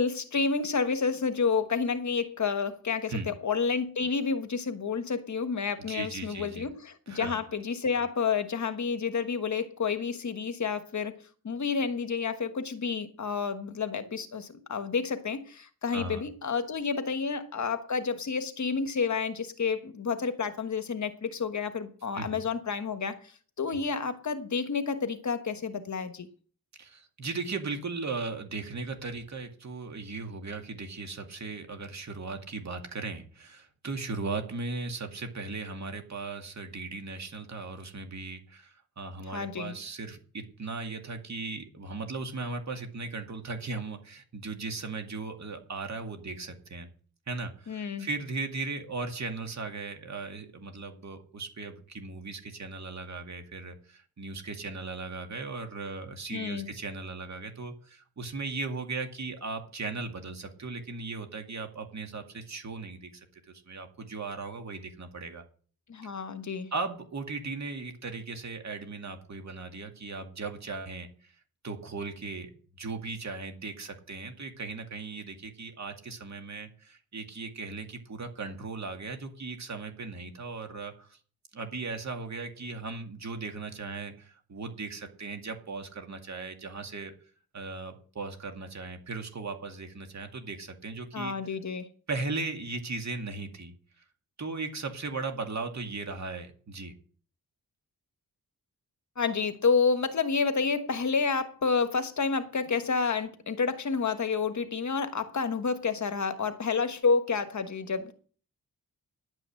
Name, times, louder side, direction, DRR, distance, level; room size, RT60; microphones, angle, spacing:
voice 1, 0.0-11.1 11.4-23.1 23.6-26.3 39.3-39.7 47.7-48.1 56.3-56.7 65.9-66.7 91.1-91.9 99.2-108.1, left 5 dB, 55° left, 9 dB, 1.3 m, -29 dB
voice 2, 5.8-6.7 7.1-7.4 15.9-16.3 22.1-22.4 23.7-23.8 26.8-46.9 47.3-65.4 66.7-71.4 71.6-81.2 81.5-87.1 87.5-91.3 92.1-93.7 94.4-96.9, right 3 dB, 50° right, 5 dB, 2.3 m, -37 dB
10.5 x 8.9 x 7.6 m, 0.43 s
wide cardioid pair, 145°, 35 cm